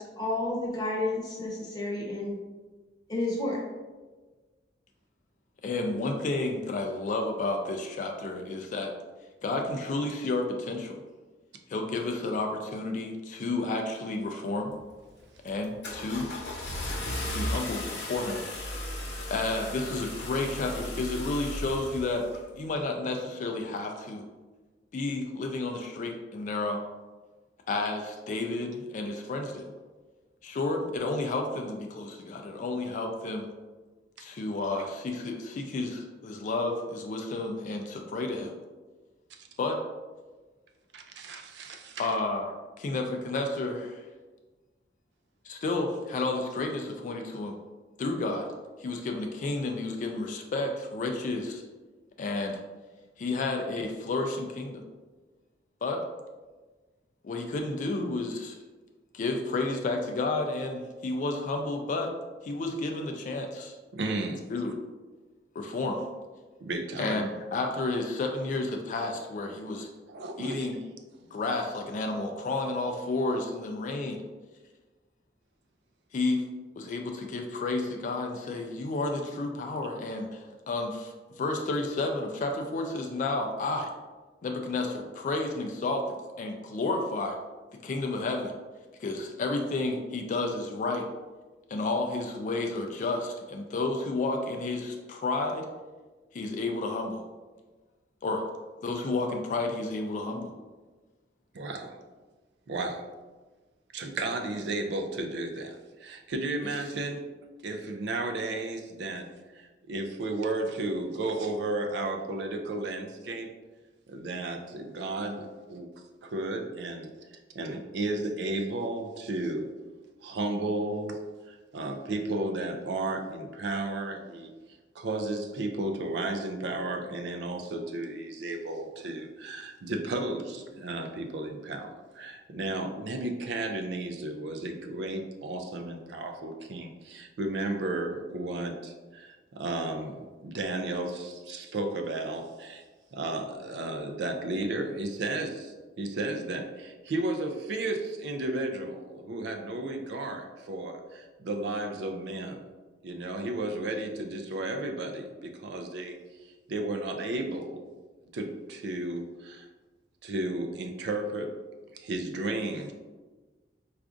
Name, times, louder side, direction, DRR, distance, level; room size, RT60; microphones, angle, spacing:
voice 1, 0.2-2.4 3.1-3.6, left 2 dB, 20° left, -4 dB, 0.8 m, -30 dB
voice 2, 5.6-8.9 9.4-11.0 11.7-14.7 15.4-16.3 17.3-18.4 19.3-22.3 22.5-24.2 24.9-26.8 27.7-29.7 30.4-33.5 34.2-38.5 39.6-39.8 42.0-42.5 42.8-44.0 45.4-47.6 48.0-48.5 48.8-51.6 52.2-52.6 53.2-54.8 55.8-56.0 57.2-58.6 59.1-62.1 62.4-63.8 64.5-64.7 65.6-66.0 67.0-69.9 70.4-70.8 71.3-74.2 76.1-76.4 76.8-83.9 84.4-86.1 86.4-87.3 87.8-88.5 89.0-91.1 91.7-95.7 96.3-97.2 98.2-98.4 98.8-100.5 106.6-106.7, left 2 dB, 45° left, 3 dB, 0.3 m, -31 dB
Car / Engine starting, 14.7-15.0 15.5-22.4, left 1 dB, 65° left, 0.8 m, -36 dB
voice 3, 40.9-42.1 63.9-64.4 66.6-67.2 70.1-70.7 71.2-71.3 101.5-102.0 102.7-103.0 103.9-107.2 107.6-109.3 109.5-113.5 114.1-115.9 116.2-119.7 120.2-121.2 121.5-124.5 125.0-142.8 143.1-152.7 153.0-157.9 158.3-159.7 160.2-161.5 161.9-162.9, right 2 dB, 65° right, 4 dB, 0.4 m, -33 dB
4.5 x 2.4 x 2.4 m, 1.3 s
head